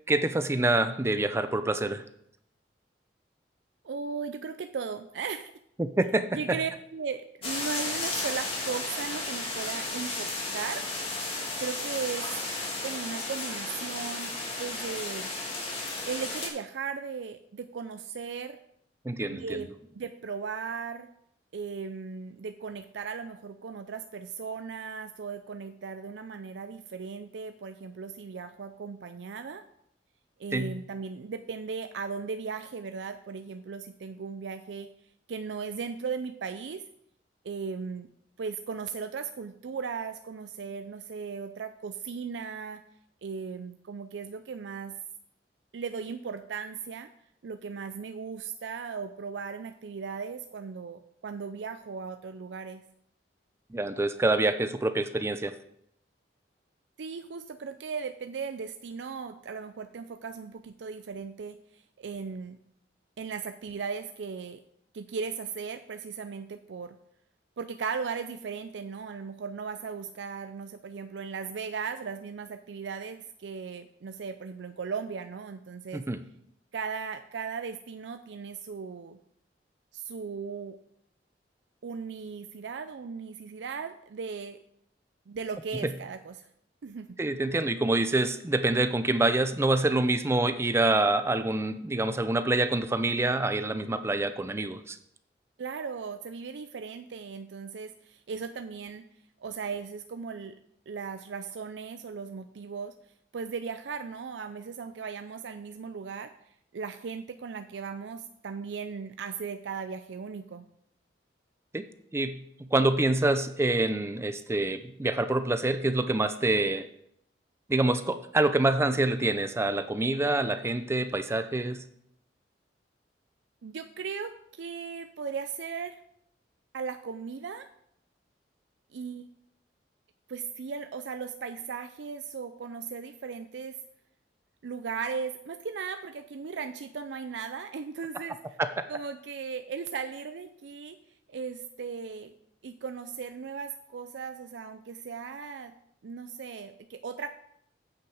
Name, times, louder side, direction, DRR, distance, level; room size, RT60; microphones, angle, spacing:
voice 1, 0.1-2.0 5.8-6.6 19.0-19.6 30.5-30.7 53.7-55.5 75.9-76.2 85.8-85.9 87.2-95.0 111.7-111.8 112.1-116.9 117.7-121.8, right 2 dB, 15° right, 11 dB, 0.4 m, -26 dB
voice 2, 3.8-5.5 6.3-10.8 11.6-12.3 12.8-14.3 14.6-15.3 16.0-18.6 19.3-19.7 19.9-21.1 21.5-29.6 30.4-34.9 35.3-36.8 37.4-38.1 38.4-42.8 43.2-44.9 45.7-47.1 47.4-52.8 57.0-62.6 63.2-64.6 64.9-67.0 67.6-76.0 76.7-79.2 79.9-80.8 81.8-84.6 85.3-86.5 86.8-87.1 95.6-99.1 99.4-100.6 100.9-102.9 103.3-106.3 106.7-110.7 123.6-126.0 126.7-127.7 128.9-129.3 130.3-133.8 134.6-138.6 138.9-141.0 141.3-142.3 142.6-145.8 146.0-147.3, right 5 dB, 90° right, 9 dB, 0.4 m, -37 dB
sound 1, 7.4-16.5, left 2 dB, 35° left, 2.1 m, -34 dB
8.7 x 6.2 x 4.8 m, 0.72 s
head